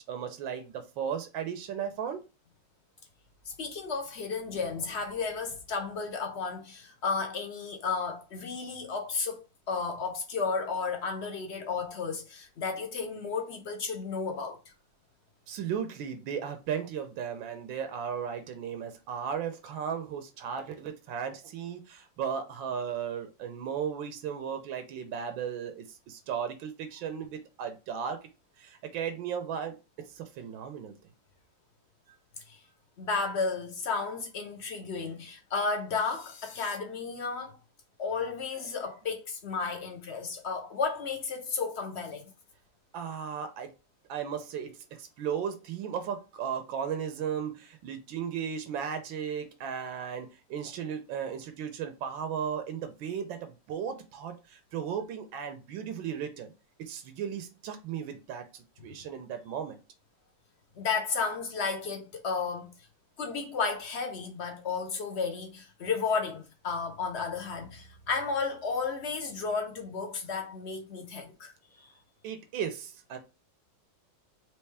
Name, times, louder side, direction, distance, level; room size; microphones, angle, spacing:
voice 1, 0.0-2.2 15.5-28.2 28.6-31.0 42.9-43.7 44.1-56.5 56.8-59.8 72.2-73.2, right 7 dB, 90° right, 1.5 m, -36 dB
voice 2, 3.6-14.6 32.5-32.6 33.0-37.6 38.0-42.3 60.8-62.7 63.2-71.9, left 4 dB, 45° left, 0.9 m, -33 dB
sound 1, 35.9-36.8, left 6 dB, 75° left, 0.6 m, -50 dB
4.5 x 3.0 x 3.3 m
omnidirectional pair, 2.1 m